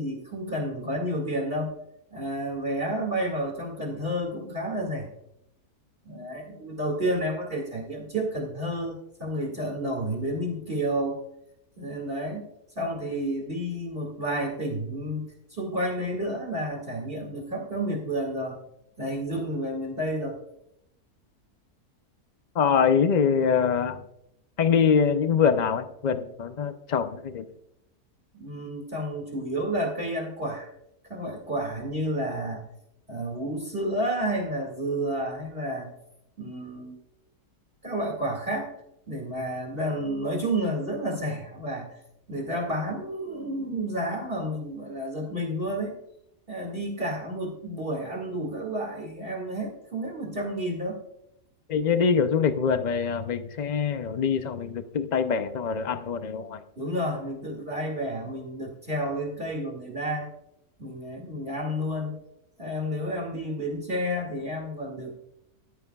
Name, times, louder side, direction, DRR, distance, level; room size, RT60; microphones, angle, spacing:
voice 1, 0.0-1.7 2.1-5.1 6.0-11.2 11.8-12.5 12.8-18.6 19.0-20.4 28.3-30.7 31.1-32.6 33.1-35.9 36.4-37.0 37.8-38.7 39.1-41.9 42.3-45.9 46.5-51.0 56.8-60.3 60.8-62.2 62.6-65.1, equal, 35° right, 0 dB, 2.3 m, -30 dB
voice 2, 22.5-24.0 24.6-27.5 51.7-56.6, left 6 dB, 65° left, 9 dB, 0.4 m, -24 dB
16.0 x 14.0 x 2.3 m, 0.81 s
omnidirectional pair, 1.6 m